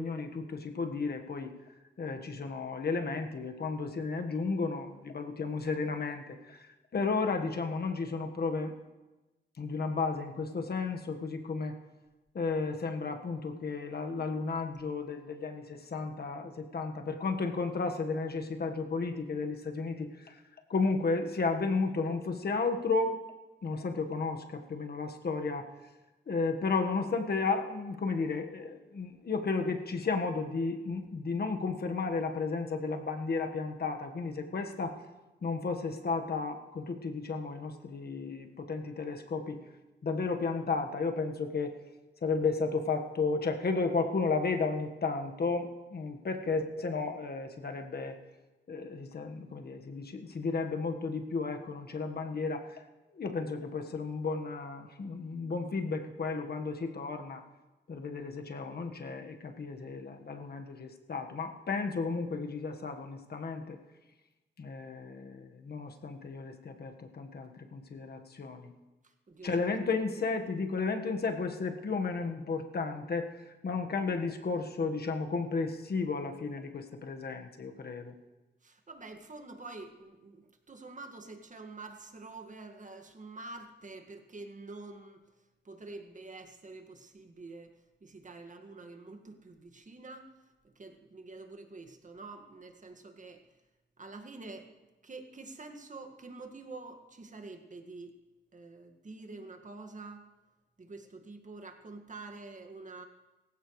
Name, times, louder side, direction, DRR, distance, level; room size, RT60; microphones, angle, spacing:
voice 1, 0.0-1.5 2.0-6.6 6.9-8.7 9.6-11.8 12.3-20.4 20.7-23.2 23.6-25.7 26.3-35.0 35.4-39.6 40.0-41.7 42.2-48.2 48.7-52.8 53.1-57.4 57.9-63.8 64.6-68.7 69.4-73.3 73.6-78.1, left 4 dB, 55° left, 5 dB, 1.4 m, -33 dB
voice 2, 69.0-69.6 78.6-85.2 85.6-87.7 88.0-90.3 90.8-93.4 94.0-94.7 95.0-98.1 98.5-100.3 100.8-103.1, right 3 dB, 40° right, 5 dB, 1.8 m, -47 dB
18.0 x 15.5 x 3.2 m, 1.1 s
cardioid pair, 70°, 19 cm